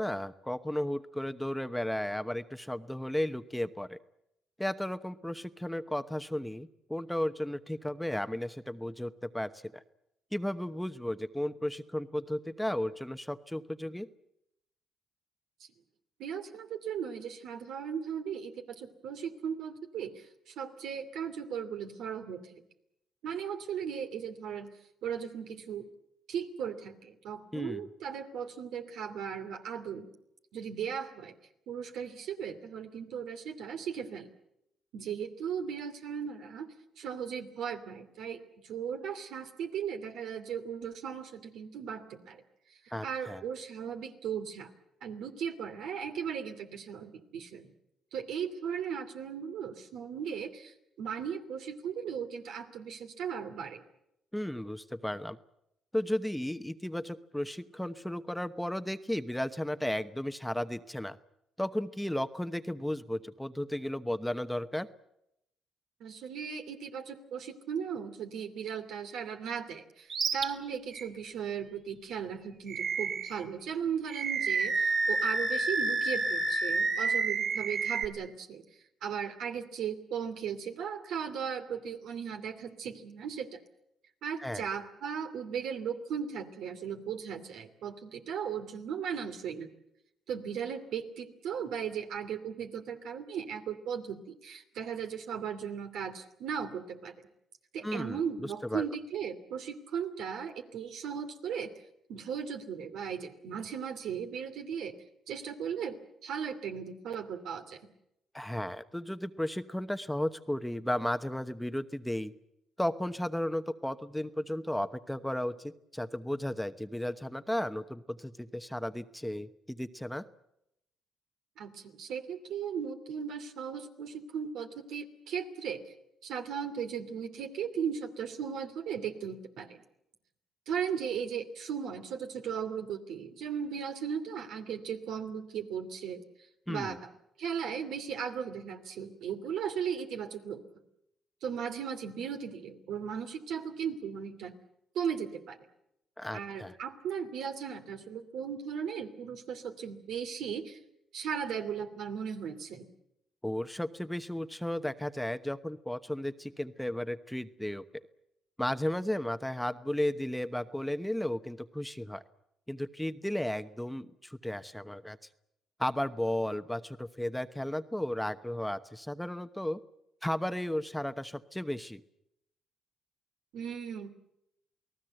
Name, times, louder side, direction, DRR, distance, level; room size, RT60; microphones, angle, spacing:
voice 1, 0.0-4.0 4.6-9.8 10.3-14.1 27.5-27.8 42.9-43.4 54.3-55.4 55.9-61.2 61.6-64.9 84.4-84.7 97.8-98.9 108.3-112.4 112.8-120.2 136.7-137.0 146.2-146.8 153.4-157.8 158.6-162.2 162.7-165.2 165.8-169.8 170.2-172.0, left 1 dB, 5° left, 10 dB, 1.0 m, -34 dB
voice 2, 16.2-20.2 20.5-22.6 23.2-24.7 25.0-25.9 26.3-30.1 30.5-31.3 31.7-34.3 34.9-36.7 37.0-42.4 43.0-44.7 45.0-47.7 48.1-53.8 66.0-70.1 70.3-78.6 79.0-83.5 84.2-89.7 90.3-97.2 97.7-101.7 102.1-105.0 105.3-106.0 106.2-107.8 121.6-125.8 126.2-129.8 130.7-136.2 136.7-137.0 137.4-140.6 141.4-144.5 144.9-145.6 146.3-150.8 151.1-152.9 173.5-174.1, right 7 dB, 80° right, 6 dB, 2.7 m, -37 dB
Animal, 70.1-70.5 70.9-71.1 72.7-73.4 74.1-78.0, right 3 dB, 60° right, 2.6 m, -29 dB
28.5 x 18.5 x 7.9 m, 0.82 s
cardioid pair, 90°, 0 cm